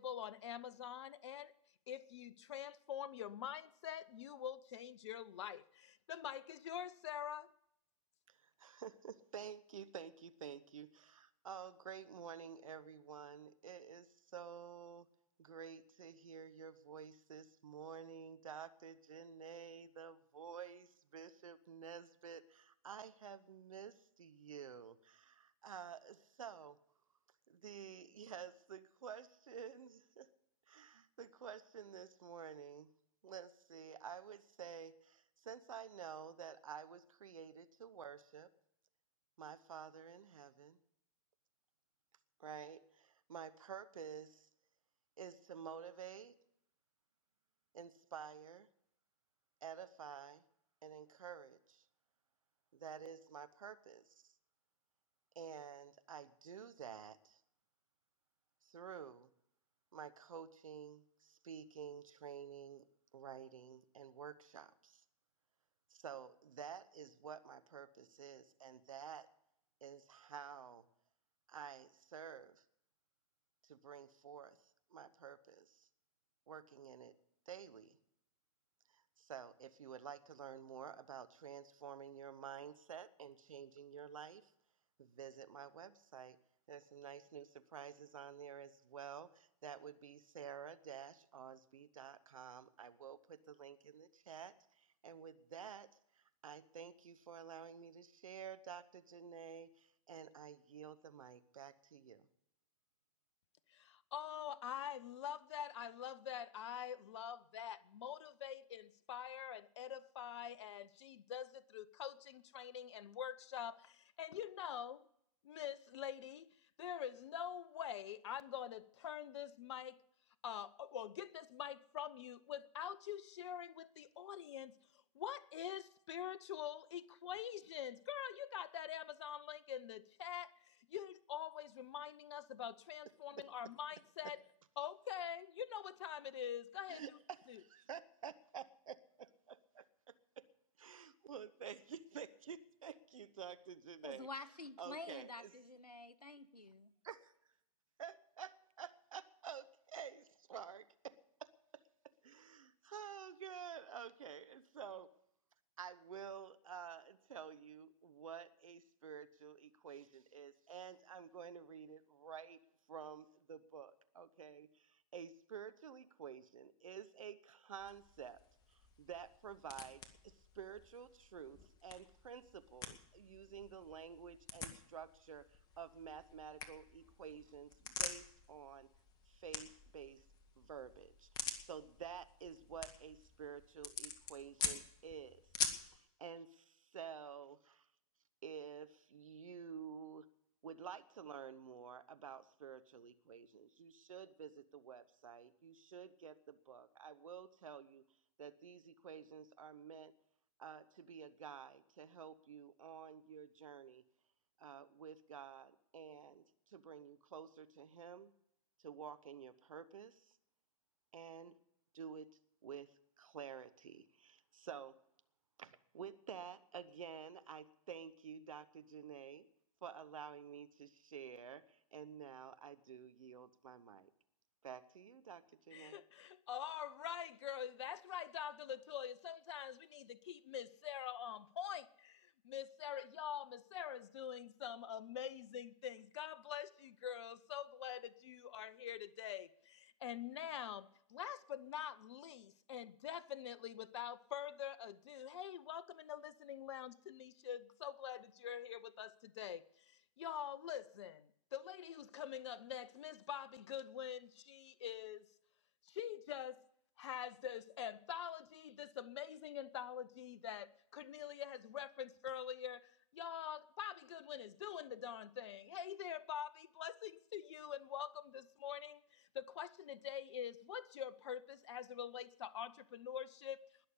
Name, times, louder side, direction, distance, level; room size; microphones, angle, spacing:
voice 1, 0.0-1.5 1.9-7.5 103.7-115.1 115.4-116.5 116.8-120.0 120.4-134.4 134.8-137.2 137.5-137.6 225.7-255.3 255.8-256.6 257.0-273.6, left 10 dB, 50° left, 0.6 m, -45 dB
voice 2, 8.3-15.1 15.4-26.8 27.5-30.3 30.7-32.9 33.2-38.5 39.4-40.8 42.4-44.5 45.2-46.4 47.7-48.7 49.6-50.4 50.8-51.8 52.7-54.3 55.3-57.4 58.6-59.3 59.9-62.8 63.1-65.0 65.9-69.3 69.8-70.8 71.5-72.6 73.6-74.6 74.9-75.9 76.5-77.1 77.5-78.0 78.9-84.5 85.0-86.4 86.7-95.9 96.2-102.3 133.4-133.5 136.9-140.5 140.8-144.3 144.8-145.5 147.0-147.3 148.0-151.5 152.2-155.1 155.8-162.6 162.9-168.4 168.7-178.9 179.3-180.2 180.6-185.4 185.7-187.9 188.4-190.3 190.6-198.0 198.4-200.1 200.6-204.0 204.6-208.3 208.8-210.3 211.1-211.6 211.9-212.3 212.6-215.0 215.6-219.5 219.8-224.1 224.6-226.0, right 7 dB, 60° right, 0.9 m, -51 dB
voice 3, 144.0-146.9, left 2 dB, 90° left, 0.7 m, -49 dB
sound 1, 167.8-186.0, left 6 dB, 20° left, 1.4 m, -47 dB
20.5 x 6.8 x 8.2 m
figure-of-eight pair, 110°, 19 cm